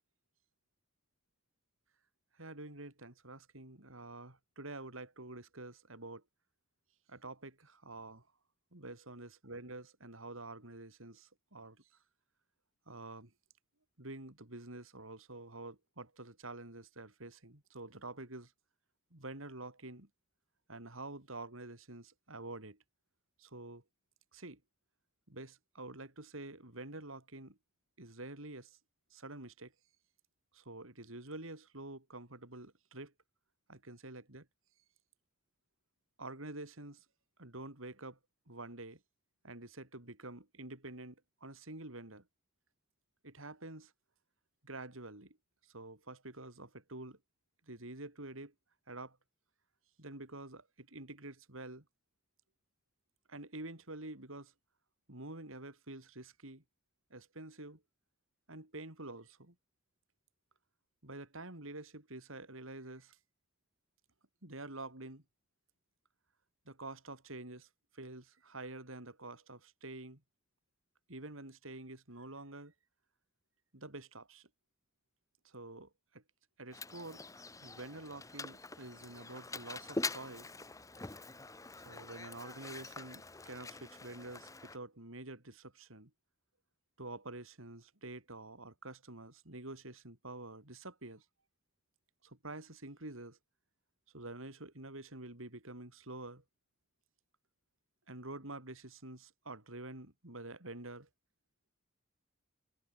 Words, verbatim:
Yeah, doing great. Thanks for asking. Uh, today, I would like to discuss about a topic uh, based on this vendors and how the organizations are uh, doing the business, or also how what are the challenges they are facing. So, the topic is vendor lock-in and how the organizations avoid it. So, see, base I would like to say vendor lock-in is rarely a s- sudden mistake. So, it is usually a slow, comfortable drift. I can say like that. Organizations don't wake up one day and decide to become independent on a single vendor. It happens gradually. So first, because of a tool, it is easier to adapt adopt, then because it integrates well, and eventually because moving away feels risky, expensive, and painful also. By the time leadership resi- realizes they are locked in, the cost of changes feels higher than the cost of staying, even when staying is no longer the best option. So, at, at its core, vendor lock in is about the loss of choice. So, when an organization cannot switch vendors without major disruption to operations, data, or customers, negotiation power disappears. So, prices increases. So, the innovation innovation will be becoming slower, and roadmap decisions are driven by the vendor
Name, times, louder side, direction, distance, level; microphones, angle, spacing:
voice 1, 2.4-6.2 7.1-8.3 8.7-11.8 12.9-13.3 14.0-18.5 19.1-20.1 20.7-22.8 23.4-23.8 24.3-24.6 25.3-27.6 28.0-28.8 29.1-29.7 30.5-33.1 33.7-34.5 36.2-37.0 37.4-38.2 38.5-39.0 39.4-42.2 43.2-43.9 44.6-45.4 45.7-47.2 47.7-48.5 48.9-49.2 50.0-51.8 53.3-54.5 55.1-56.6 57.1-57.8 58.5-59.5 61.0-63.2 64.4-65.2 66.7-67.7 67.9-70.2 71.1-72.7 73.7-74.5 75.4-76.2 76.6-77.2 77.6-80.5 81.8-86.1 87.0-91.2 92.2-93.4 94.1-96.4 98.1-101.1, right 2 dB, 75° right, 4.3 m, -48 dB
Mechanisms, 76.7-84.8, left 3 dB, 15° left, 1.0 m, -45 dB
head